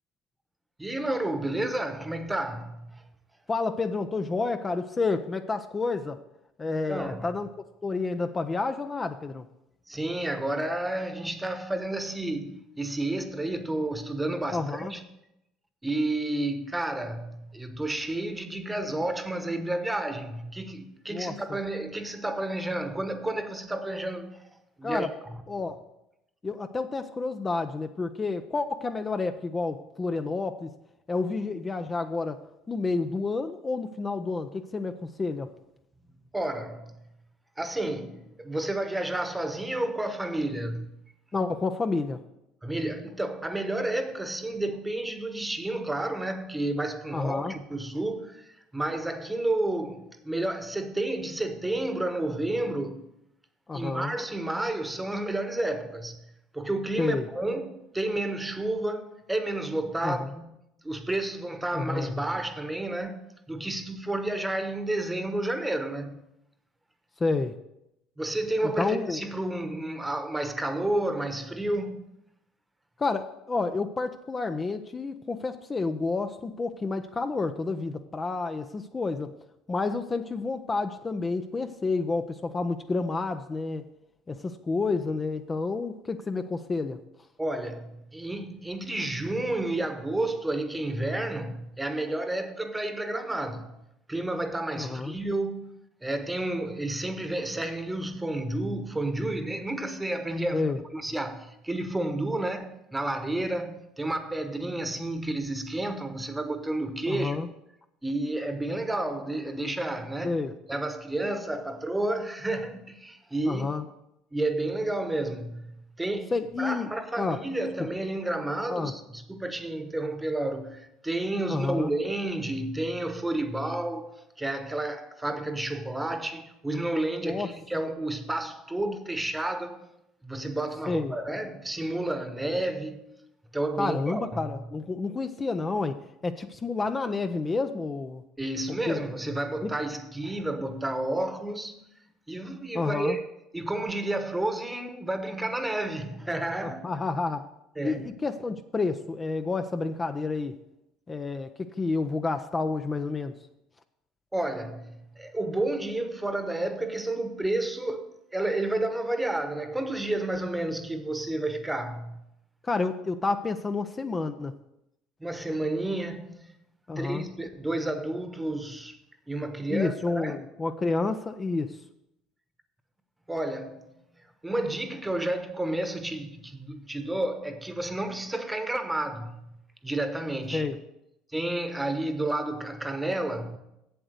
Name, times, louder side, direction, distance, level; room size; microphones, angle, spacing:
voice 1, 0.8-3.1 6.9-7.3 9.9-15.0 15.8-24.4 24.8-25.4 36.3-37.0 37.6-40.9 42.6-53.1 53.7-56.2 56.5-60.5 60.8-66.2 68.2-72.0 87.4-93.7 94.1-107.4 108.0-110.4 110.7-113.7 114.3-129.9 130.2-133.2 133.5-134.6 138.4-141.9 142.3-143.2 143.5-146.8 147.8-148.1 154.3-162.2 165.2-166.5 167.0-169.0 169.3-170.4 173.3-173.9 174.4-179.5 179.8-180.7 181.3-183.6, right 1 dB, 10° right, 1.2 m, -31 dB
voice 2, 3.5-6.2 6.6-7.5 7.8-9.5 14.5-14.9 21.1-21.4 24.8-25.1 25.5-25.8 26.4-30.7 31.1-32.4 32.7-35.5 41.3-42.2 47.1-47.6 53.7-54.1 57.0-57.3 60.0-60.3 61.7-62.2 67.2-67.6 68.6-69.2 73.0-79.3 79.7-83.9 84.3-87.0 94.8-95.1 100.5-100.8 107.1-107.5 110.2-110.5 113.5-113.8 116.3-117.4 118.7-118.9 121.5-121.9 127.2-127.5 130.9-131.2 133.8-138.2 138.9-139.0 139.3-139.4 139.6-139.7 142.7-143.2 146.6-147.5 147.8-150.5 151.1-153.3 162.6-164.5 166.9-167.2 169.7-171.8 180.5-180.8, left 3 dB, 25° left, 0.6 m, -30 dB
7.8 x 7.8 x 6.5 m
hypercardioid pair, 75°, 0 cm